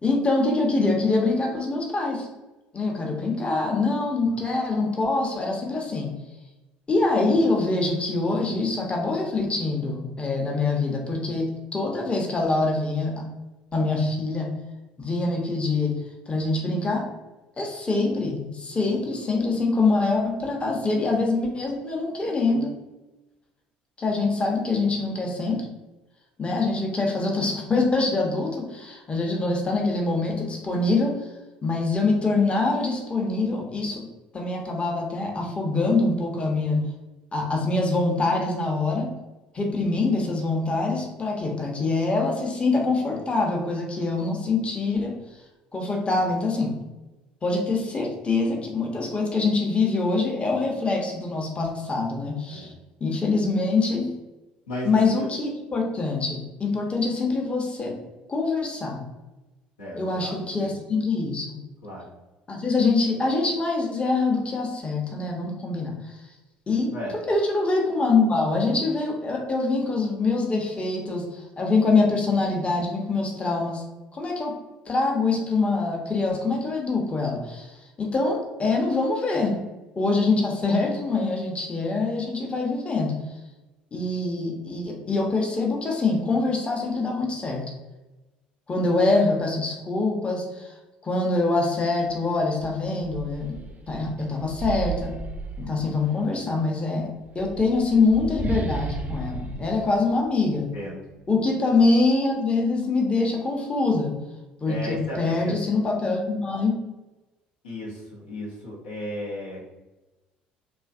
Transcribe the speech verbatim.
Então, o que que eu queria? Eu queria brincar com os meus pais. Eu quero brincar, não, não quero, não posso, era sempre assim. E aí eu vejo que hoje isso acabou refletindo é, na minha vida, porque toda vez que a Laura vinha, a a minha filha, vinha me pedir pra gente brincar, é sempre, sempre, sempre assim com o maior prazer, e às vezes mesmo eu não querendo, que a gente sabe que a gente não quer sempre, né? A gente quer fazer outras coisas de adulto, a gente não está naquele momento disponível, mas eu me tornar disponível, isso também acabava até afogando um pouco a minha, a- as minhas vontades na hora, reprimindo essas vontades, para quê? Para que ela se sinta confortável, coisa que eu não sentia confortável. Então, assim, pode ter certeza que muitas coisas que a gente vive hoje é o reflexo do nosso passado, né? Infelizmente, Mas mas o que é importante? Importante é sempre você conversar. Eu certo, acho exato, que é sempre isso. claro. Às vezes a gente, a gente mais erra do que acerta, né? Vamos combinar. E É, porque a gente não veio com manual, a gente veio, eu, eu vim com os meus defeitos, eu vim com a minha personalidade, vim com meus traumas. Como é que eu trago isso para uma criança? Como é que eu educo ela? Então, é, não vamos ver. Hoje a gente acerta, amanhã a gente erra e a gente vai vivendo. E, e, e eu percebo que, assim, conversar sempre dá muito certo. Quando eu erro, eu peço desculpas. Quando eu acerto, olha, está vendo? É, tá erra- Eu estava certa. Então, assim, vamos conversar. Mas é, eu tenho, assim, muita liberdade com ela. Ela é quase uma amiga. entendo. O que também, às vezes, me deixa confusa. É, Porque isso é até perde-se no papel de mãe. isso, isso. É,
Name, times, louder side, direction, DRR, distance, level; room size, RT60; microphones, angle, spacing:
voice 1, 0.0-2.3 2.7-6.1 6.9-13.2 13.7-14.5 15.0-16.0 16.3-17.1 17.6-22.7 24.0-25.7 26.4-31.3 31.6-34.1 34.3-36.8 37.3-39.1 39.5-45.2 45.7-46.8 47.4-52.7 53.0-54.1 54.8-58.0 58.3-59.0 59.9-61.6 62.5-66.2 66.7-67.0 67.3-73.8 74.1-74.5 74.9-79.6 80.0-83.2 83.9-87.6 88.7-90.7 91.0-93.6 93.9-95.2 95.6-97.1 97.3-100.7 101.3-104.1 104.6-106.7, left 3 dB, 25° left, 0 dB, 0.7 m, -24 dB
voice 2, 54.7-55.3 59.8-60.7 61.8-62.1 66.9-67.2 100.7-101.0 104.7-105.5 107.6-109.6, left 1 dB, 85° left, -4 dB, 0.6 m, -35 dB
Kong Roar complete, 92.1-92.2 92.6-96.2 97.2-100.8, right 4 dB, 35° right, 0.4 m, -34 dB
2.6 x 2.4 x 2.4 m, 1.1 s
hypercardioid pair, 55°, 5 cm